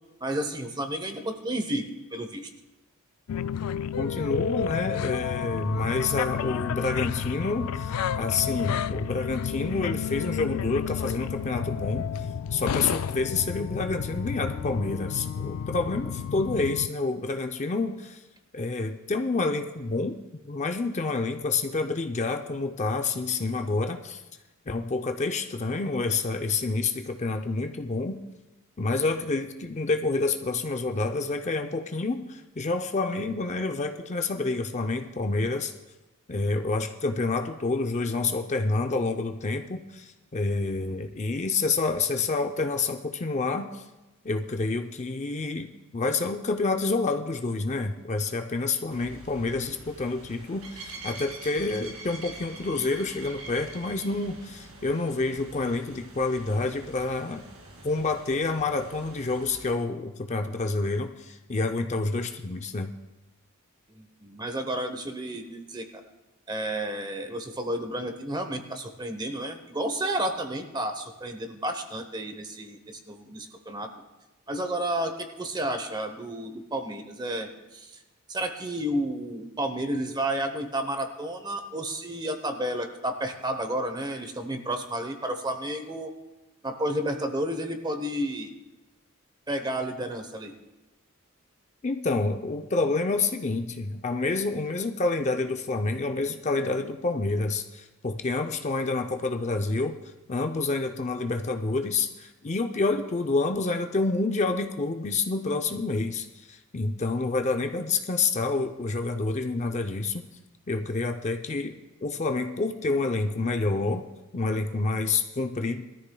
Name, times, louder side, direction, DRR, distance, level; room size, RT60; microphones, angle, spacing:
voice 1, 0.2-2.5 63.9-66.0 66.5-73.9 74.5-78.0 78.3-86.1 86.6-88.5 89.5-90.5, right 1 dB, 20° right, 7 dB, 0.9 m, -31 dB
sound 1, 3.3-16.9, left 8 dB, 80° left, 0.3 m, -31 dB
voice 2, 4.0-18.2 18.5-20.2 20.4-24.2 24.7-28.2 28.8-35.7 36.3-43.8 44.2-57.4 57.8-62.9 91.8-100.0 100.3-110.2 110.7-111.8 112.0-114.0 114.3-115.8, left 3 dB, 30° left, 5 dB, 0.6 m, -28 dB
sound 2, 48.9-59.7, right 2 dB, 80° right, 2.6 m, -45 dB
21.0 x 13.0 x 2.3 m, 1.1 s
head